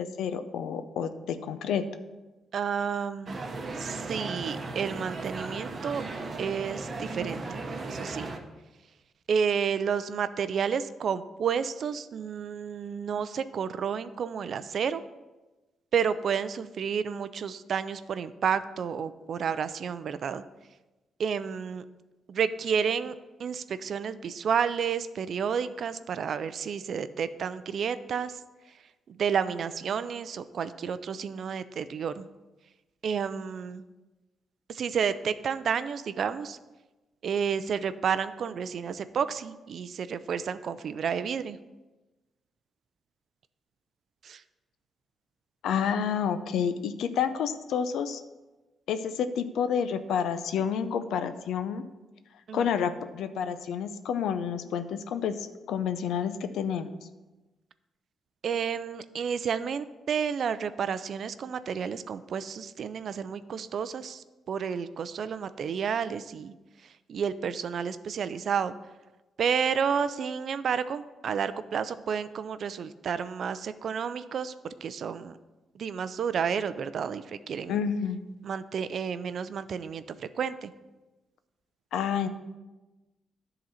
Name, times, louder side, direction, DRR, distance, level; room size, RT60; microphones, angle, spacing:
voice 1, 0.0-1.8 45.6-48.2 48.9-51.8 52.5-56.9 77.7-78.2 81.9-82.3, left 7 dB, 90° left, 11 dB, 0.5 m, -29 dB
voice 2, 2.5-3.4 3.7-6.0 6.4-8.3 9.3-15.0 15.9-20.4 21.2-21.8 22.3-23.1 23.4-28.4 29.1-32.3 33.0-33.8 34.7-36.6 37.2-41.6 44.2-44.4 52.5-52.9 58.4-66.5 67.1-68.7 69.4-74.5 74.8-75.4 75.8-77.8 78.4-80.7, right 7 dB, 55° right, 13 dB, 0.4 m, -31 dB
sound 1, 3.3-8.4, right 3 dB, 35° right, 0.8 m, -36 dB
10.5 x 3.9 x 5.6 m, 1.1 s
cardioid pair, 130°, 0 cm